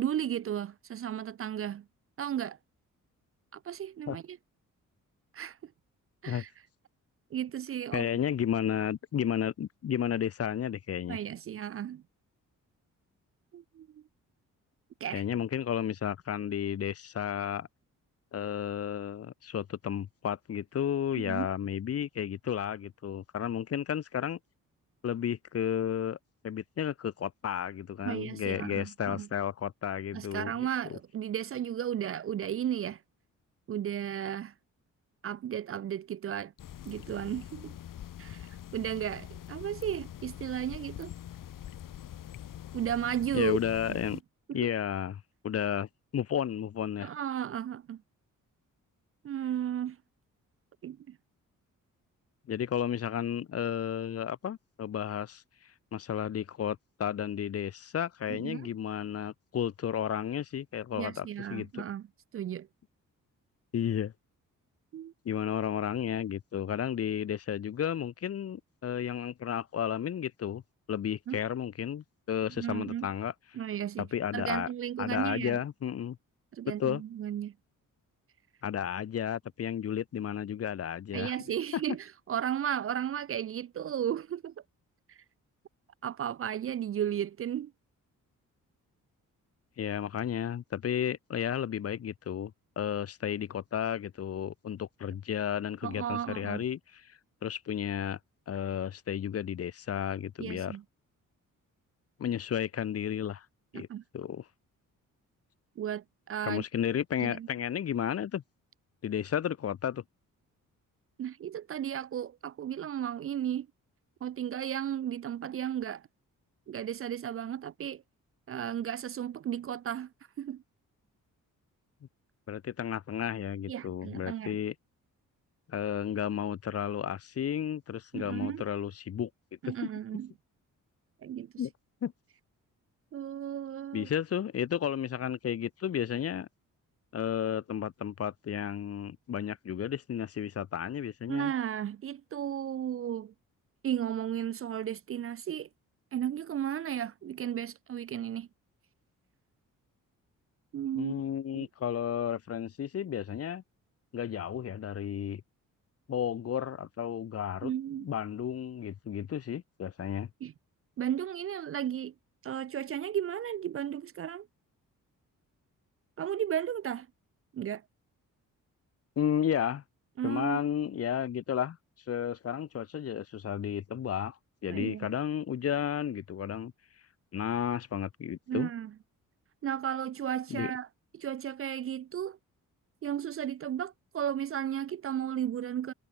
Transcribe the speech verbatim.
peduli gitu sesama tetangga. Tahu nggak? Apa sih namanya? Eh, Gitu sih. Oh, Kayaknya gimana gimana gimana desanya deh oh kayaknya. ya sih. Ha. Oke. Kayaknya mungkin kalau misalkan di desa eh suatu tempat gitu ya Hmm. maybe kayak gitulah gitu. Karena mungkin kan sekarang lebih ke habitnya ke kota gitu Oh kan. iya sih. Kayak Ha. kayak Hmm. style-style kota Nah, gitu sekarang mah gitu. di desa juga udah udah ini ya. Udah update-update gitu gituan. Udah nggak apa sih istilahnya gitu. Udah maju. Ya udah yang ya udah move on, move on ya. Ah, ah, ah, ah. Hmm. Jadi kalau misalkan eh, apa bahas masalah di kota dan di desa, kayaknya Mhm. gimana kultur orangnya sih, kayak kalau Iya kata sih. aku sih Ha. gitu. Ha. Setuju. Iya, gimana orang-orangnya gitu. Kadang di desa juga mungkin eh, yang pernah aku alamin gitu, lebih Hmm. care mungkin ke sesama Mhm. tetangga, Oh iya sih. tapi ada Tergantung ada lingkungannya ya. aja, mm-mm. Tergantung Betul, lingkungannya. ada aja, tapi yang julid di mana juga ada Ah, aja. Iya sih. Orang mah orang mah kayak gitu. Apa-apa aja dijulitin. Ya makanya, tapi ya lebih baik gitu eh, stay di kota gitu untuk kerja dan Oh, kegiatan oh, oh, oh. sehari-hari, terus punya eh, stay juga di desa gitu Iya biar sih. menyesuaikan diri lah Uh-uh. gitu. Buat uh, Kamu sendiri pengen iya. pengennya gimana tuh? Di desa atau di kota tuh? Nah, itu tadi aku aku bilang mau ini, mau tinggal yang di tempat yang nggak nggak desa-desa banget tapi uh, nggak sesumpek di kota. Berarti tengah-tengah ya Iya, gitu. tengah-tengah. Berarti eh, nggak mau terlalu asing, terus nggak mau Mm-mm. terlalu sibuk gitu. Mm-mm. Kayak gitu sih. Uh, Bisa tuh. Itu kalau misalkan kayak gitu biasanya eh, tempat-tempat yang banyak juga destinasi wisatanya biasanya. Nah, itu. Ih, ngomongin soal destinasi, enaknya kemana ya weekend best weekend ini? Hmm. Hmm, kalau referensi sih biasanya nggak jauh ya dari Bogor atau Garut, Hmm. Bandung gitu-gitu sih biasanya. Bandung ini lagi uh, cuacanya gimana di Bandung sekarang? Kamu di Bandung tah? Enggak. Hmm, ya, Hmm. cuman ya gitulah. Se- Sekarang cuaca jadi susah ditebak. Jadi Iya. kadang hujan gitu, kadang panas banget gitu. Nah, nah kalau cuaca Di cuaca kayak gitu yang susah ditebak, kalau misalnya kita mau liburan ke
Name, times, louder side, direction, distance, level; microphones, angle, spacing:
voice 1, 0.0-1.9 2.2-2.6 3.5-4.4 5.3-5.7 6.2-6.5 7.3-8.1 11.1-12.0 13.5-14.0 15.0-15.2 21.1-21.5 28.0-29.3 30.1-33.0 33.7-34.5 35.2-36.5 36.8-37.8 38.2-41.1 42.7-43.6 43.9-44.0 44.5-44.6 47.0-48.0 49.2-50.0 50.8-51.2 58.3-58.7 60.9-62.1 62.3-62.7 64.9-65.1 71.3-71.4 72.6-73.1 73.5-74.1 74.3-75.6 76.5-77.6 81.1-84.5 85.1-85.2 86.0-87.7 95.8-96.6 100.4-100.8 103.7-104.0 105.8-106.6 107.2-107.5 111.2-113.7 114.2-116.1 116.7-118.0 118.5-120.6 123.7-124.6 128.1-128.7 129.6-130.3 131.2-131.5 133.1-134.1 141.3-143.3 143.8-145.7 146.1-148.5 150.7-151.2 151.5-151.7 157.6-158.1 160.4-160.5 161.0-162.1 162.4-164.5 166.2-167.1 167.5-167.8 170.2-170.6 174.7-175.1 178.5-178.9 179.6-180.9 181.1-182.4 183.0-185.9, right 10 dB, 45° right, 0.4 m, -34 dB
voice 2, 7.9-11.2 15.1-17.7 18.3-24.4 25.0-26.2 26.4-31.0 43.3-44.2 44.5-47.1 52.5-55.4 55.9-61.8 63.7-64.1 65.2-70.6 70.9-73.3 74.0-74.7 75.0-76.2 76.8-77.0 78.6-81.3 89.8-96.8 97.1-98.2 98.5-100.8 102.2-103.5 103.7-103.9 104.1-104.4 106.4-108.4 109.0-110.0 122.5-124.7 125.7-129.3 129.7-129.9 131.6-131.7 132.0-132.1 133.9-136.5 137.1-141.5 151.0-153.6 154.1-155.4 156.1-157.7 158.0-160.3 169.2-169.8 170.2-171.8 172.1-174.4 174.6-176.7 177.3-178.7 180.5-180.7, left 9 dB, 45° left, 0.7 m, -33 dB
sound 1, 36.6-44.2, left 11 dB, 70° left, 1.9 m, -44 dB
cardioid pair, 90°, 33 cm